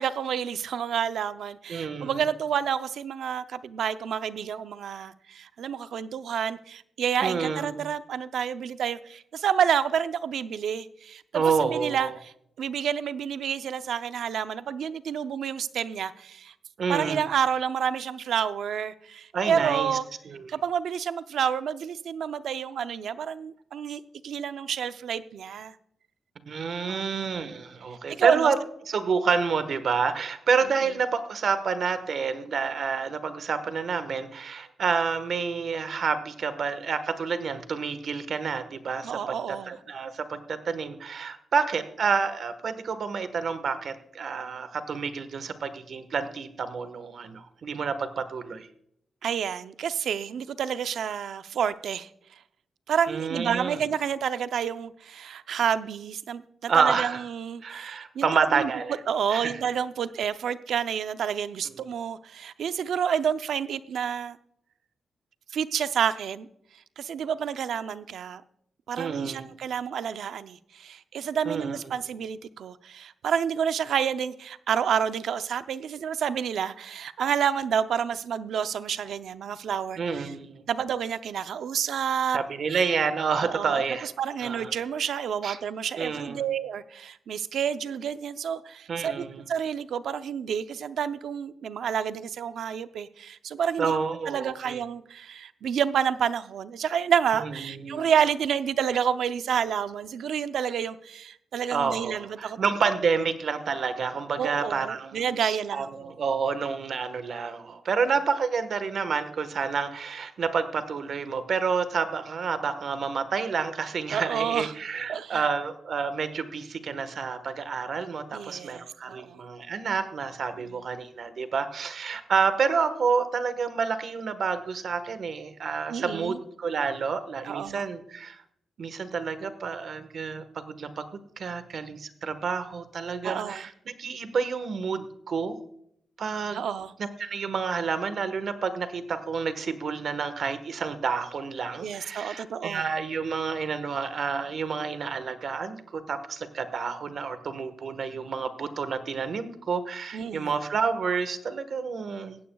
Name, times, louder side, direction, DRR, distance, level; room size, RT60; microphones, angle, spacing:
voice 1, 0.0-12.3 12.6-16.5 16.9-20.1 20.5-25.7 26.9-27.5 28.1-28.5 39.0-39.7 49.2-52.1 52.9-58.7 59.1-64.4 65.5-66.5 67.0-68.4 68.9-80.3 80.7-82.4 83.4-93.9 94.3-102.7 104.4-106.2 114.1-114.7 115.1-115.4 118.3-119.4 125.9-126.4 127.4-127.9 133.2-133.6 136.5-136.9 141.8-142.8 150.1-150.5, right 8 dB, 85° right, 12 dB, 0.5 m, -29 dB
voice 2, 1.7-2.3 7.2-7.9 11.3-12.1 16.8-17.2 19.3-19.9 20.3-20.5 26.4-28.6 28.9-48.7 53.1-53.8 56.7-57.2 57.6-59.0 59.3-59.6 69.0-69.5 71.4-71.7 80.0-80.5 82.3-84.1 84.4-84.7 85.4-85.6 86.0-86.4 88.9-89.4 93.8-94.8 97.4-98.0 101.7-128.4 128.8-131.0 131.4-135.6 136.2-136.6 137.0-152.5, right 5 dB, 65° right, 11 dB, 1.3 m, -29 dB
16.5 x 15.5 x 2.3 m, 0.72 s
cardioid pair, 90°, 0 cm